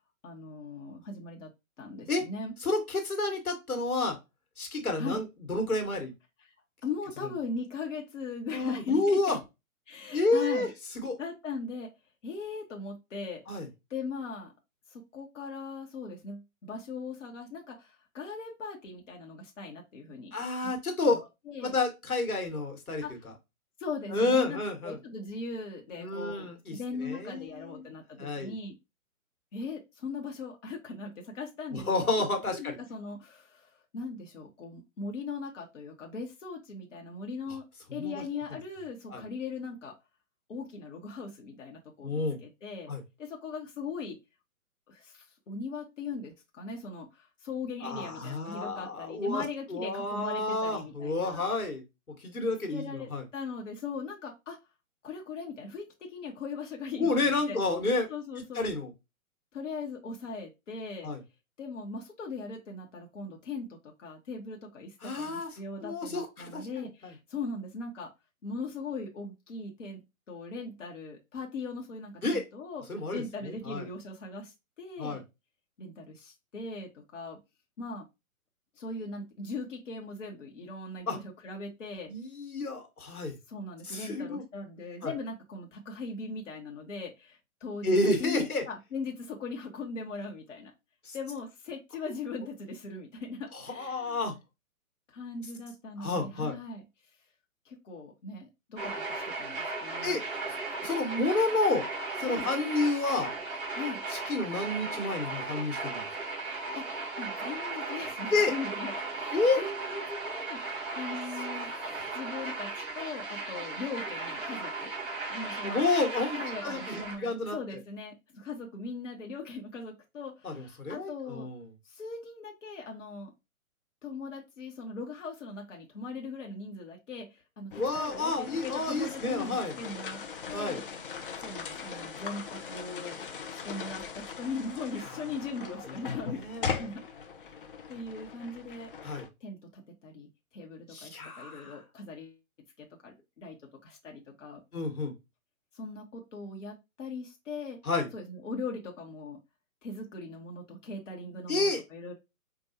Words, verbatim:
あの、始まりだったんですよえ、ね。その決断に至ったのは、式からはい。なんどのくらい前にあ、もう決断多分にかげつぐらいうわ！ええ！はい。すご。だったんで、ええ！と思って、はい。で、まあ、そこからそうですね、場所を探しなんかガーデンパーティーみたいなのがしたいなっていう風に思っああ、ちょっと、まてた海外のスタイルとあ、いうか。うん、そうですね。なんかこう、ちょうんうん。っと自由でこう、うーん、いいっす自然の中でやろうってね。なったはい。時に、え、そんな場所あるかなって探したんですけど、確かなんに。かその、なんでしょう、こう森の中というか、別荘地みたいな森あ、のそのエリアに場所だったんですね。ある、そう、はい。借りれるなんか、大きなログハウスみたいなとこを見つおお、けて、はい。で、そこがすごい、うすお庭っていうんですかね、その草原エリアみたいなのが広かったああ、り、で、うわ、周りが木で囲まれてたりわ、みうわ、たいなはい。もう聞いてるだけでいいよ、見つけられはい。たので、そう、なんか、あ、これこれみたいな、雰囲気的にはこういう場所がいいもうね、なんなと思って。かね、そうそうぴったそう。りの。とりあえず押さえて、はい。でも、ま、外でやるってなったら、今度テントとかテーブルとか椅子とかもああ、必要だってなっもうそっか、確かに、たんではい。そうなんです。なんか、ものすごいおっきいテントをレンタルパーティー用のそういうなんかテンえ！トをそれもあるレンタルんすね。はい。できる業者を探して、はい。レンタルしてとか、まあ、そういうなんて重機系も全部いろんな業あ、者を比べていや、はい。そうなんです。レンタルをしすごたんで、はい。全部なんかこの宅配便みたいなので、当日前日ええ！か、前日そこに運んでもらうみたいな。で、もう設置は自分たちでするみたいなはあ。感じだったので、ははい。はい。結構ね、ドキドキしてたんですけど。え！そのものの、そのはい。搬入は、はい。式の何日前にもう搬入してたんですか？あ、もう前日ですね、え！全部もう。え！前日に、あの、自分たちと、あと両家の家族、もうそおの、お、あ、ほんとに家彼らの族一丸友達そうでとなって。すね、そ、家族みんなで両家の家族と、あ、でもそれはあね、うとーん。数人だけあの、友達、そのログハウスの中に泊まれるぐらいの人数だけ、あのわ宅から出あ、あ、いいてくれたああ、いいっすね、友達にはい。来てもらっはい。て、そうなんです。その前泊してもらった人にも一緒に準備をしてもらうみたいな。っていう感じで、はい。テント立てたり、テーブルとか椅い子とか色々や。飾り付けとか、ライトとかしたりとかうん、ふん。そんなことをやったりして、はい。そうですね、お料理とかも手作りのものとケータリングのものとえ！かいろ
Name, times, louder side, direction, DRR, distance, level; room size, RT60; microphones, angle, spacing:
voice 1, 0.2-1.5 1.8-2.5 5.0-5.2 6.4-6.6 6.8-9.4 9.9-10.7 11.2-11.9 12.2-13.4 13.9-14.5 14.9-20.3 21.0-21.2 21.5-21.8 23.0-23.3 23.8-28.8 29.5-31.9 32.5-37.6 37.9-39.9 40.5-42.9 43.2-44.2 44.9-51.4 52.4-54.6 55.0-57.6 58.1-58.7 59.5-61.1 61.6-68.1 68.4-70.0 70.3-72.8 73.1-75.2 75.8-77.4 77.8-78.0 78.8-82.1 83.5-90.7 91.1-94.2 95.1-96.8 97.6-100.2 102.2-102.5 103.7-104.0 106.7-111.7 112.1-114.9 115.3-115.8 116.3-121.5 121.8-123.3 124.0-130.2 130.5-130.8 131.4-133.2 133.5-137.0 137.4-137.6 137.9-138.9 139.4-142.4 142.8-143.6 143.8-144.6 145.7-147.8 148.1-149.4 149.8-152.1, left 4 dB, 60° left, 1 dB, 1.0 m, -39 dB
voice 2, 2.6-4.2 4.6-6.1 8.5-9.4 10.1-10.7 10.9-11.2 13.5-13.7 20.3-21.2 21.6-23.0 24.1-25.0 26.0-27.8 28.2-28.5 31.7-32.8 38.0-38.2 39.1-39.2 42.0-42.4 42.9-43.0 47.8-49.4 49.7-51.8 52.2-53.2 57.0-58.1 58.5-58.9 61.0-61.2 65.0-65.5 65.8-66.9 72.2-72.4 72.9-73.8 75.0-75.2 81.1-81.2 82.1-83.4 83.9-84.4 85.0-85.1 87.8-88.6 91.0-91.2 93.5-94.3 96.0-96.5 100.0-100.2 100.8-101.8 102.2-103.3 104.1-106.0 108.3-108.5 109.3-109.6 111.7-112.1 115.6-117.6 120.4-121.6 127.7-129.7 130.5-130.8 136.3-136.7 139.0-139.3 140.9-141.8 144.7-145.1 147.8-148.1 151.5-151.8, left 3 dB, 80° left, 4 dB, 1.3 m, -30 dB
sound 1, 98.8-117.2, right 3 dB, 35° right, 2.2 m, -36 dB
sound 2, 127.7-139.3, left 6 dB, 40° left, 0.5 m, -40 dB
4.7 x 2.3 x 2.8 m, 0.23 s
figure-of-eight pair, 130°, 43 cm